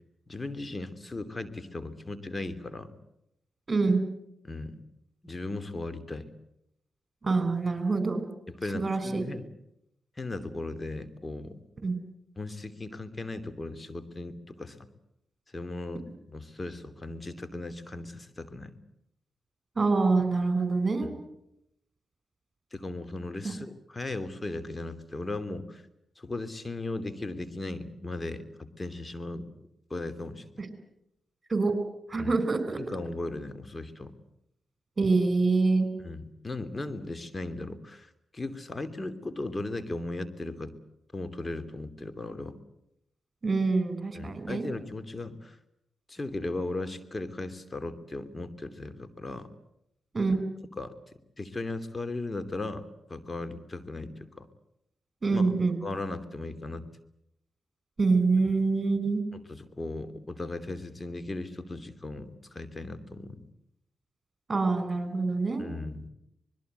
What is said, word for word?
自分自身すぐ帰ってきた方が気持ちがいいから、うん。うん。自分もそうありたい。ああ、なるほど。やっぱりなんか素晴らしい。そういう変、変なところで、こう、うん。本質的に関係ないところで仕事にとかさ、そういうもののストレスを感じたくないし、感じさせたくない。ああ、なるほどね。うん。てかもうそのレッスン、早い遅いだけじゃなくて、俺はもうそこで信用できるできないまで発展してしまう場合かもしれない。すご。うん。責任感を覚えるね、遅い人は。ええうん。なん、なんでしないんだろう。結局さ、相手のことをどれだけ思いやってるかとも取れると思ってるから、俺は。うん、確うん。相手かにね。の気持ちが強ければ俺はしっかり返すだろうって思ってるタイプだから、うん、なんかて適当に扱われるんだったら関わりたくないっていうか、うん、まあ関わらなくてもいいかなって。うん、うん。もっとこう、お互い大切にできる人と時間を使いたいなと思う。ああ、なるほどね。うん。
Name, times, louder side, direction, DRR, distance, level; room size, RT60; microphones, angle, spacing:
voice 1, 0.3-3.0 4.4-4.8 5.2-6.3 8.5-9.5 10.2-11.6 12.4-14.8 15.5-18.7 22.7-25.8 26.2-28.4 28.8-29.5 29.9-30.5 32.2-32.3 32.8-34.1 36.0-40.7 41.1-42.6 44.1-45.6 46.1-49.5 50.8-50.9 51.4-54.5 55.3-55.5 55.8-56.9 59.3-63.4 65.6-66.1, left 2 dB, 30° left, 11 dB, 2.9 m, -37 dB
voice 2, 3.7-4.0 7.2-8.2 8.7-9.2 11.8-12.0 19.8-21.1 23.4-23.5 30.6-30.7 31.5-31.7 32.1-32.8 35.0-35.9 43.4-44.6 50.1-50.4 55.2-55.8 58.0-59.2 64.5-65.7, right 3 dB, 40° right, 10 dB, 5.6 m, -25 dB
25.0 x 21.0 x 8.2 m, 0.81 s
supercardioid pair, 40°, 0 cm